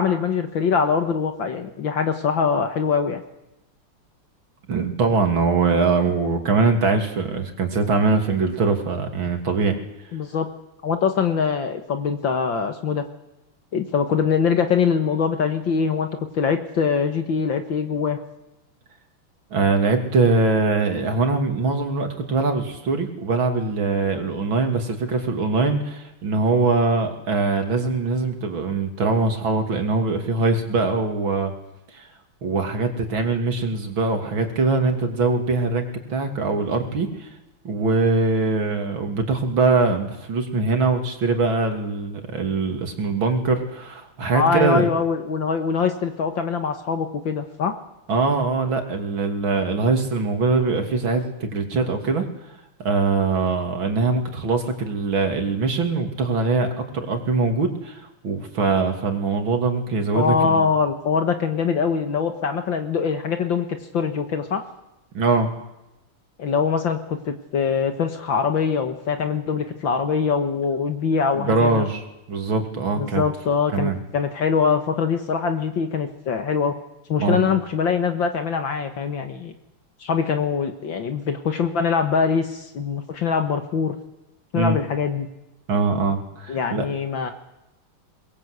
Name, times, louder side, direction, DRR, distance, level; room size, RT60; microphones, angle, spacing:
voice 1, 0.0-3.2 10.1-10.5 10.8-13.1 13.7-16.1 16.3-18.2 44.3-47.7 60.1-63.7 63.9-64.6 66.4-71.8 73.0-76.7 77.1-79.5 80.0-84.0 84.5-85.3 86.5-87.3, left 6 dB, 60° left, 7 dB, 2.1 m, -23 dB
voice 2, 4.7-9.8 19.5-31.5 31.9-32.0 32.4-37.3 37.7-44.9 48.1-52.3 52.8-60.7 65.2-65.5 71.3-72.0 72.3-73.2 73.7-74.0 77.2-77.4 84.5-84.8 85.7-86.8, right 3 dB, 65° right, 5 dB, 3.5 m, -22 dB
23.0 x 21.0 x 8.1 m, 0.92 s
omnidirectional pair, 2.4 m